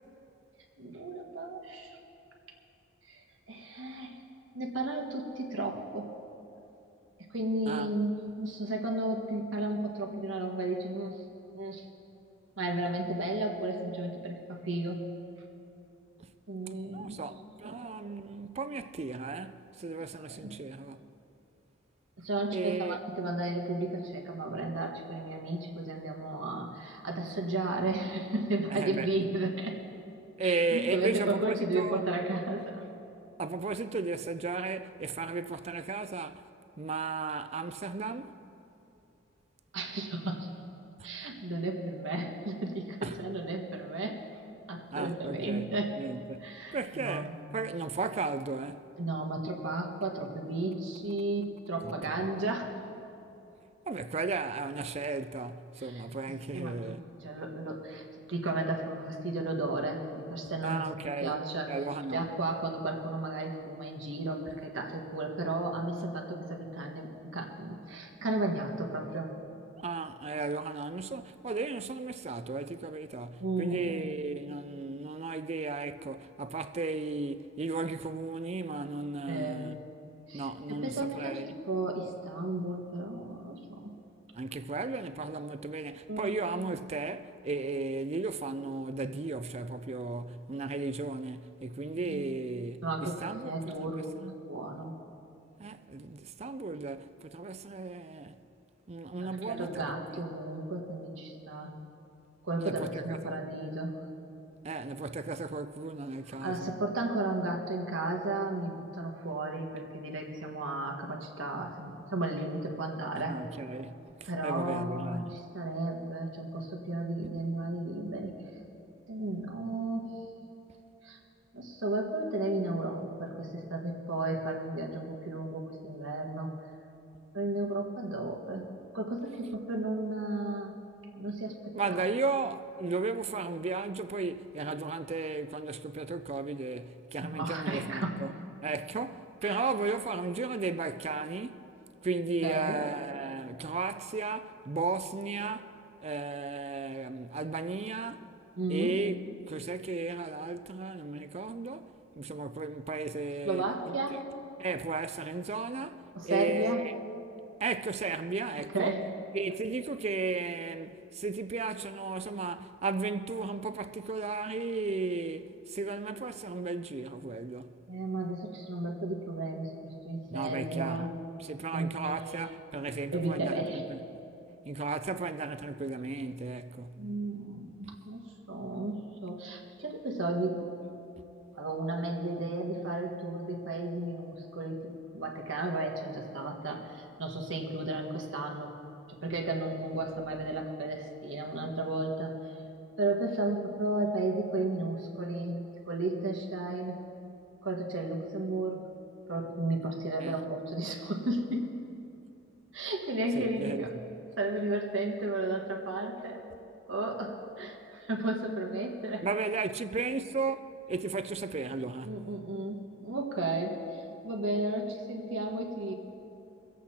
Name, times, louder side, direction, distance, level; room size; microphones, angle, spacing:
voice 1, 0.8-2.0 3.1-4.1 4.5-6.1 7.3-11.2 11.5-11.9 12.6-15.1 16.5-17.2 17.6-17.7 20.3-20.5 22.2-29.8 30.4-32.8 39.7-40.5 41.0-44.2 44.7-46.0 46.4-47.3 49.0-52.7 55.8-56.0 56.5-60.9 61.2-61.7 62.1-69.3 73.4-74.0 79.3-79.6 80.3-83.9 86.1-86.3 92.0-92.2 92.8-94.0 94.3-94.9 99.2-101.7 102.4-104.0 106.4-113.4 114.2-118.4 119.1-120.1 121.0-121.2 121.5-126.5 127.3-128.7 128.9-130.7 131.1-132.0 137.2-138.2 139.4-139.6 142.4-142.8 148.6-149.0 153.4-154.2 156.1-156.8 158.7-159.1 167.9-171.1 171.7-172.5 173.1-173.8 177.0-178.2 178.5-180.7 181.5-188.7 189.2-192.5 193.0-197.0 197.6-198.9 199.3-201.7 202.7-203.9 204.4-206.4 206.9-209.3 212.0-215.9, right 2 dB, 85° right, 1.5 m, -34 dB
voice 2, 16.9-21.0 22.5-23.0 28.7-29.1 30.4-32.1 33.4-36.5 36.8-38.4 41.0-41.1 43.0-43.2 44.9-45.7 46.0-48.9 51.8-52.3 53.9-57.0 60.6-61.4 61.7-62.3 69.8-79.8 80.3-81.5 84.3-94.4 95.6-98.4 98.9-99.9 102.6-103.4 104.6-106.7 113.2-115.4 131.7-138.3 138.6-141.6 142.0-145.7 146.0-148.3 148.7-149.2 149.5-154.0 154.6-156.9 157.6-158.9 159.3-167.8 170.3-171.1 171.4-173.6 173.9-174.0 174.7-177.0 200.2-200.4 203.3-203.9 209.2-212.2, right 3 dB, 35° right, 0.4 m, -35 dB
23.5 x 8.2 x 4.3 m
head